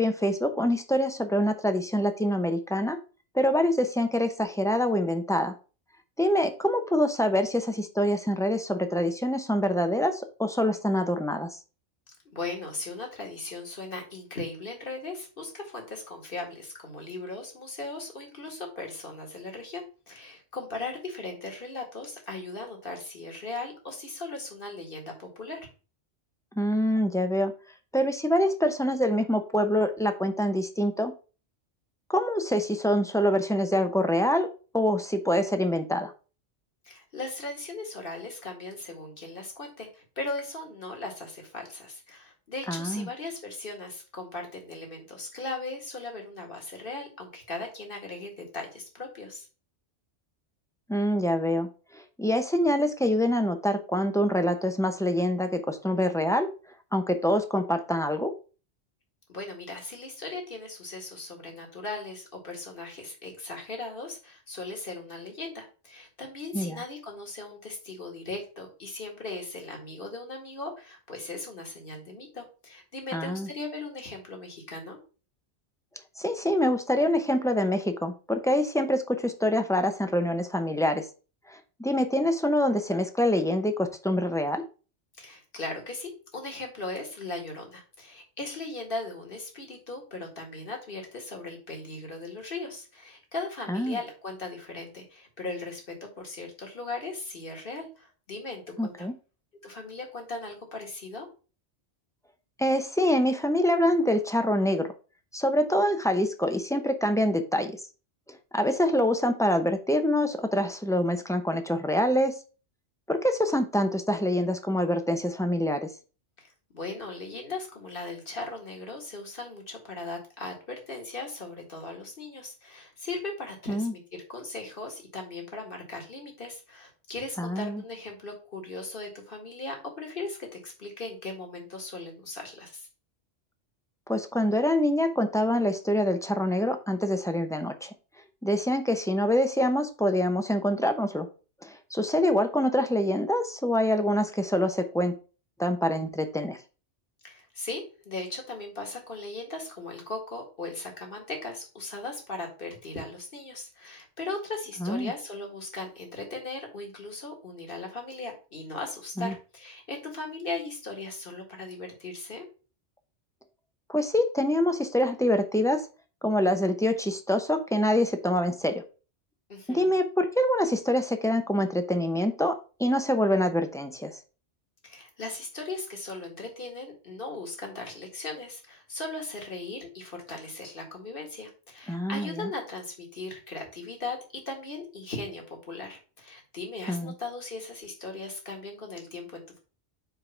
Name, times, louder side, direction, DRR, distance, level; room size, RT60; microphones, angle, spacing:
voice 1, 0.0-3.0 3.3-5.5 6.2-11.6 26.6-27.5 27.9-31.1 32.1-34.5 34.7-36.1 42.7-43.1 50.9-51.7 51.9-56.5 56.9-58.3 66.5-66.8 73.1-73.5 76.2-81.1 81.5-84.6 93.7-94.0 98.8-99.1 102.6-104.9 105.3-107.8 108.5-112.3 113.1-115.9 123.7-123.9 127.4-127.8 134.1-137.9 138.4-141.3 141.6-145.2 145.6-146.6 154.8-155.1 159.2-159.3 163.9-165.9 166.2-168.8 169.7-174.2 181.9-182.5 186.9-187.1, left 1 dB, 5° left, 7 dB, 0.6 m, -25 dB
voice 2, 12.3-25.7 36.9-49.5 59.3-75.0 85.2-99.1 99.6-101.3 116.4-132.9 147.2-162.5 169.5-170.0 174.8-189.6, left 3 dB, 50° left, 1 dB, 2.0 m, -38 dB
4.7 x 4.7 x 5.6 m, 0.35 s
omnidirectional pair, 1.2 m